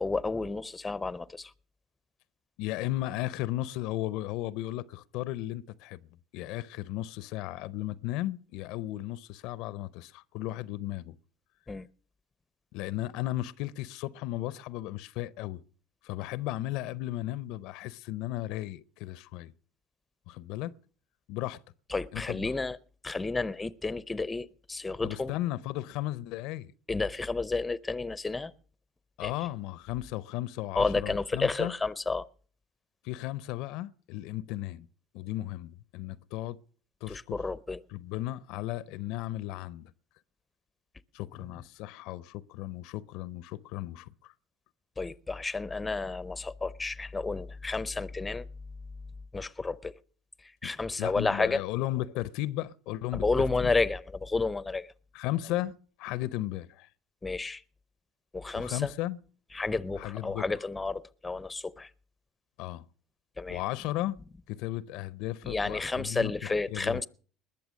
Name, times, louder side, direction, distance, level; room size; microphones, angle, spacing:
voice 1, 0.0-1.5 11.7-11.9 21.9-22.8 23.0-25.3 26.9-28.5 29.2-29.3 30.8-32.3 37.1-37.8 45.0-48.4 49.3-49.9 50.6-51.6 53.1-54.9 57.2-57.6 58.3-58.9 59.5-61.9 63.4-63.6 65.4-67.1, left 3 dB, 15° left, 0.6 m, -31 dB
voice 2, 2.6-6.0 6.3-11.2 12.7-15.6 16.0-19.5 20.3-20.7 21.3-21.6 22.1-22.5 25.0-26.7 29.2-31.7 33.0-34.9 35.1-36.6 37.0-37.4 37.9-39.9 41.1-44.3 50.6-50.7 51.0-53.7 55.1-55.7 56.0-56.9 58.5-59.2 60.0-60.5 62.6-62.9 63.5-64.2 64.5-67.0, left 15 dB, 70° left, 0.5 m, -35 dB
20.5 x 6.9 x 6.3 m
supercardioid pair, 95°, 0 cm